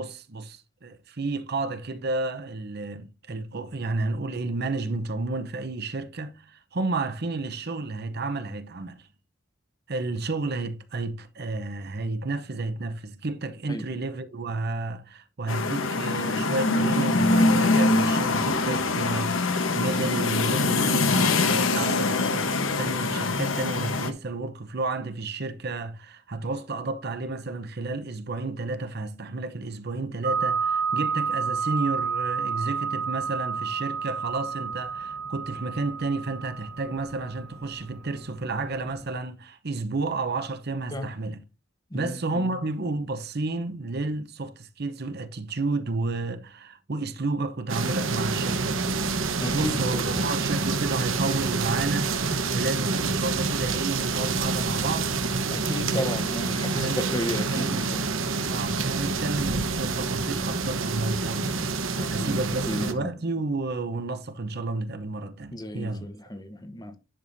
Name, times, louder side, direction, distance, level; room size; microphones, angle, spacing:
voice 1, 0.0-9.1 9.9-41.4 41.9-52.1 52.5-55.1 55.8-57.8 58.5-61.6 62.1-66.0, right 3 dB, 55° right, 0.9 m, -31 dB
sound 1, 15.5-24.1, left 3 dB, 80° left, 1.2 m, -24 dB
sound 2, 30.2-39.1, right 6 dB, 35° right, 1.1 m, -30 dB
voice 2, 41.9-42.5 49.4-50.3 55.5-58.0 62.0-62.4 62.7-63.1 65.5-67.0, left 1 dB, 20° left, 1.0 m, -34 dB
sound 3, 47.7-62.9, right 3 dB, 80° right, 1.1 m, -27 dB
10.5 x 6.1 x 2.7 m
head